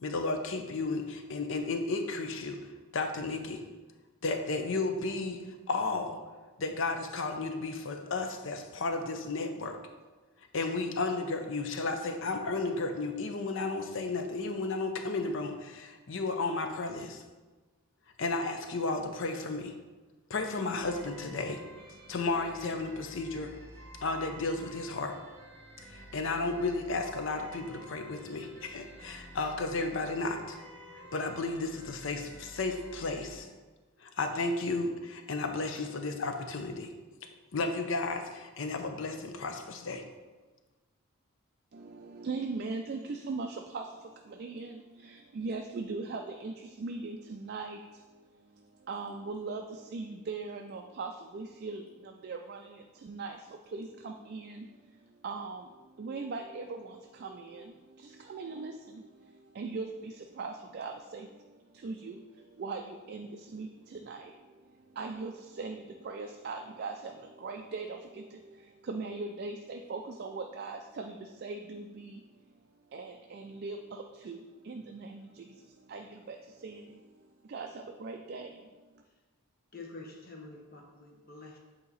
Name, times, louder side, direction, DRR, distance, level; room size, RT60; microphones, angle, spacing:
voice 1, 0.0-3.6 4.2-5.4 5.7-6.3 6.6-9.8 10.5-17.2 18.2-19.8 20.3-21.6 22.1-23.6 24.0-25.3 25.9-30.6 31.1-33.5 34.0-36.9 37.5-40.1, left 3 dB, 60° left, 6 dB, 0.5 m, -33 dB
sound 1, 20.7-33.4, right 1 dB, 25° right, 1.3 m, -51 dB
voice 2, 41.7-79.0, right 3 dB, 45° right, 3 dB, 0.3 m, -41 dB
voice 3, 79.7-81.6, left 3 dB, 45° left, 0 dB, 1.0 m, -47 dB
8.3 x 2.8 x 4.0 m, 1.3 s
head